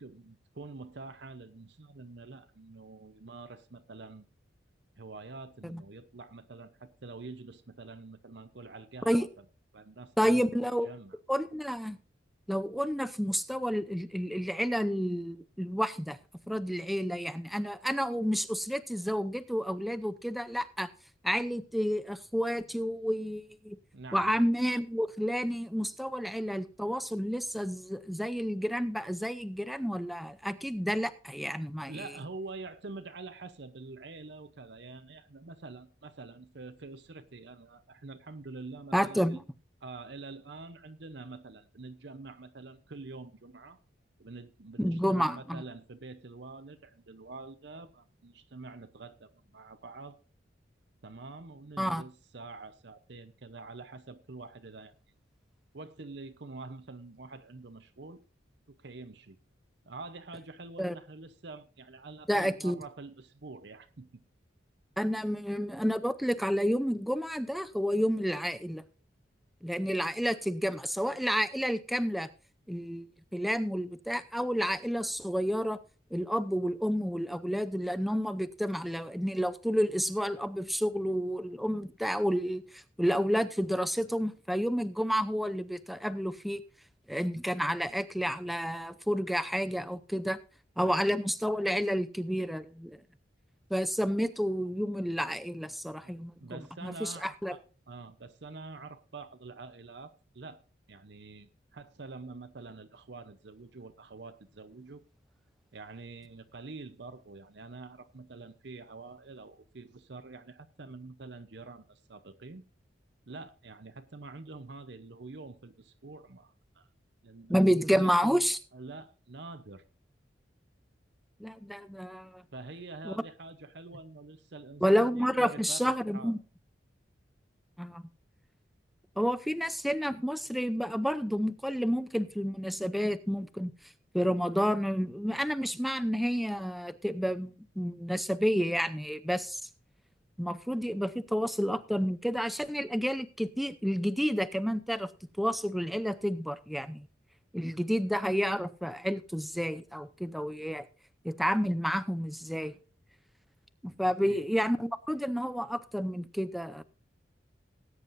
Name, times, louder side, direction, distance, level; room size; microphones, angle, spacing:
voice 1, 0.0-4.3 5.0-9.4 9.7-10.4 10.8-11.1 23.9-24.4 31.9-39.4 39.8-43.8 44.2-50.2 51.0-54.9 55.7-58.2 58.7-59.4 59.9-64.2 90.8-91.2 96.0-97.6 97.9-100.6 100.9-105.0 105.7-112.6 113.3-116.9 117.2-118.5 118.7-119.8 122.5-126.3 154.0-154.5, right 3 dB, 60° right, 0.8 m, -46 dB
voice 2, 10.2-10.9 11.3-12.0 12.5-16.2 16.5-20.9 21.2-23.8 24.1-32.1 38.9-39.4 44.8-45.6 51.8-52.0 60.8-60.9 62.3-62.8 65.0-68.8 69.6-72.3 72.7-75.8 76.1-86.6 87.1-90.4 90.8-93.0 93.7-97.5 117.5-118.6 121.4-122.4 123.0-123.2 124.8-126.4 127.8-128.0 129.2-133.7 134.1-139.7 140.4-145.1 145.4-147.1 147.5-150.9 151.2-152.7 153.8-156.8, equal, ahead, 0.5 m, -30 dB
19.0 x 9.4 x 2.6 m
head